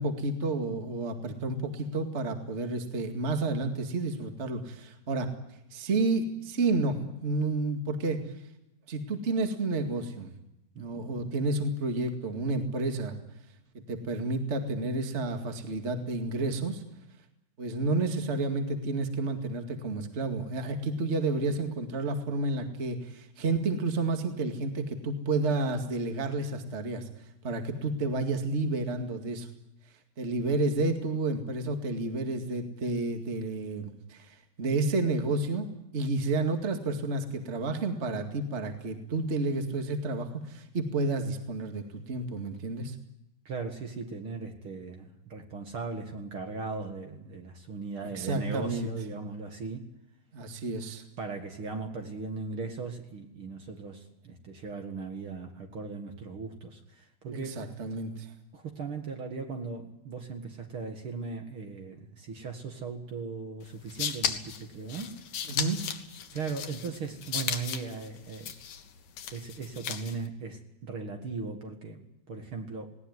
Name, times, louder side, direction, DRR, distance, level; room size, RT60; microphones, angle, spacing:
voice 1, 0.0-5.3 5.7-8.2 8.9-10.3 10.8-13.2 13.9-16.8 17.6-27.1 27.4-29.5 30.2-35.7 35.9-43.0 48.1-48.9 50.3-51.0 57.5-58.3 65.5-65.8, right 3 dB, 25° right, 5 dB, 2.0 m, -30 dB
voice 2, 43.5-49.9 51.2-57.7 58.5-65.2 66.3-68.5 69.3-73.0, right 4 dB, 50° right, 4 dB, 2.4 m, -38 dB
sound 1, 63.7-70.3, left 8 dB, 75° left, 2.9 m, -35 dB
20.0 x 18.5 x 9.6 m, 0.84 s
omnidirectional pair, 3.4 m